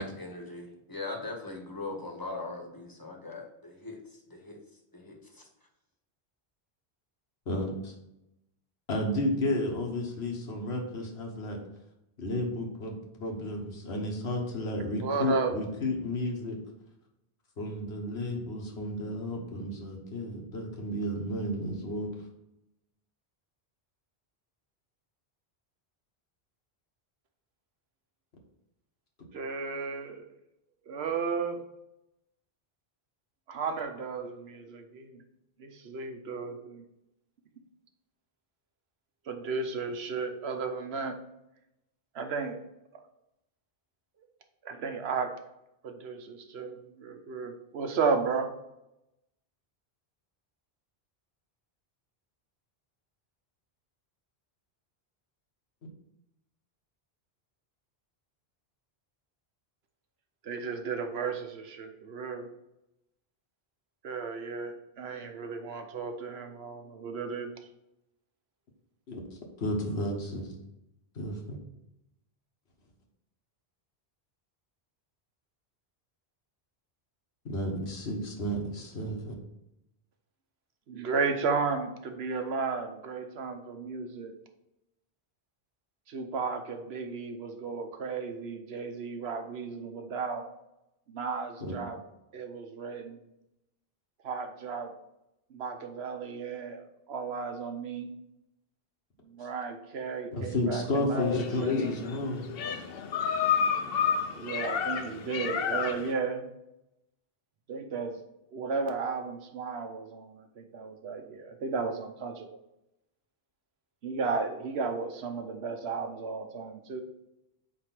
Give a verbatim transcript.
energy. Yeah, I definitely grew up on a lot of R and B, so I got the hits, the hits, the hits. But I do get it. Obviously, some rappers have like label pro- problems, and it's hard to like recoup, recoup music from the labels, from their albums. I get it. That can be annoying as well. Uh, uh, Hunter does music. He, he sleep though, I think. Producer shit. Other than that, I think I think I producers too. What's up, bro? They just did a versus and shit for real. Yeah, yeah. I ain't really want to talk to him. I don't know who that is. It's good versus different. ninety-six, ninety-seven. Great time to be alive. Great time for music. Tupac and Biggie was going crazy. Jay-Z rocked Reasonable Doubt. Nas dropped It Was Written. Pac dropped Machiavelli and All Eyes on Me. Mariah Carey I came think back in ninety-three. as well. Yeah, I think it's big. Uh, yeah. I think that's whatever album Smile was on. I think that was that year. I think that was Untouchable. He got he got what some of the best albums of all time too.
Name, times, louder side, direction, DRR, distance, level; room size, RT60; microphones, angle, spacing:
voice 1, 0.0-4.0 4.3-4.6 4.9-5.4, left 3 dB, 20° left, 2 dB, 1.1 m, -40 dB
voice 2, 7.5-7.9 8.9-11.6 12.2-16.6 17.6-22.1 69.1-69.2 69.6-70.5 71.1-71.6 77.4-79.3 91.6-91.8 100.3-102.4, left 1 dB, 85° left, 1 dB, 1.6 m, -32 dB
voice 3, 14.9-15.5 29.3-30.3 30.9-31.6 33.5-35.2 35.6-36.8 39.3-41.2 42.1-42.6 42.9-43.0 44.6-45.3 45.8-48.5 60.4-62.5 64.0-67.5 80.9-84.4 86.1-90.5 91.1-92.0 92.3-93.2 94.2-94.9 95.5-98.1 99.2-102.0 104.3-106.5 107.7-108.2 108.5-112.6 114.0-117.0, right 4 dB, 80° right, 5 dB, 1.1 m, -34 dB
sound 1, 101.1-106.1, left 7 dB, 70° left, 0.8 m, -30 dB
4.8 x 4.3 x 5.9 m, 0.88 s
omnidirectional pair, 1.1 m